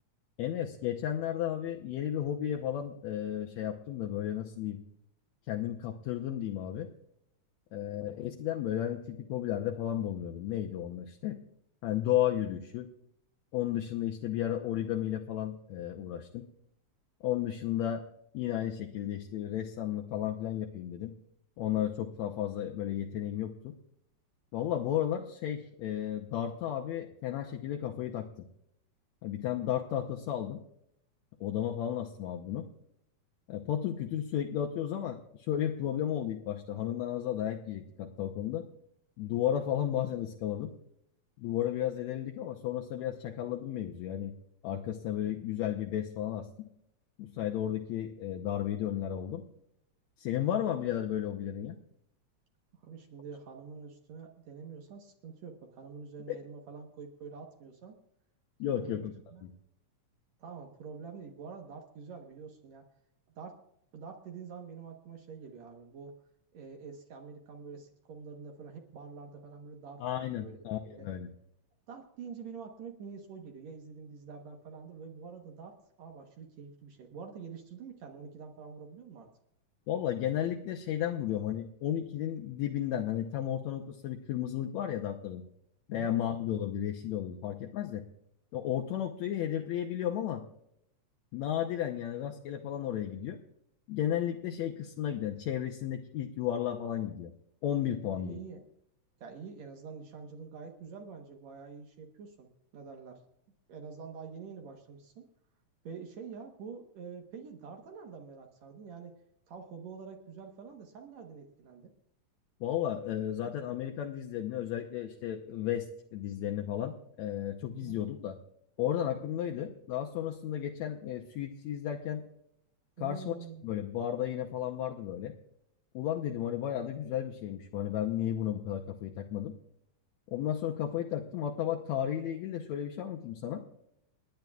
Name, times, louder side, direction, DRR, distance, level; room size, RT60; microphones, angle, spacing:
voice 1, 0.4-4.8 5.5-6.9 7.7-11.4 11.8-12.9 13.5-16.5 17.2-18.1 18.3-21.1 21.6-23.8 24.5-28.3 29.2-30.6 31.4-32.7 33.5-38.7 39.2-40.7 41.4-44.3 44.6-46.7 47.2-49.4 50.2-51.8 56.3-56.4 58.6-59.1 59.4-59.5 70.0-71.3 79.9-85.4 85.9-88.0 88.5-90.4 91.3-93.4 93.9-97.3 97.6-98.4 112.6-118.4 118.8-122.2 123.0-123.3 123.6-125.4 125.9-129.6 130.3-133.6, left 11 dB, 75° left, 2 dB, 2.1 m, -33 dB
voice 2, 52.7-58.0 58.7-59.5 60.4-62.9 63.4-63.6 63.9-66.2 66.5-70.6 70.8-71.1 71.9-79.3 85.9-86.1 98.2-98.7 99.2-102.5 102.7-103.2 103.7-105.3 105.8-109.2 109.5-111.9 117.7-118.0 123.0-123.6, right 5 dB, 70° right, 2 dB, 2.4 m, -46 dB
29.0 x 10.5 x 2.4 m, 0.76 s
omnidirectional pair, 3.3 m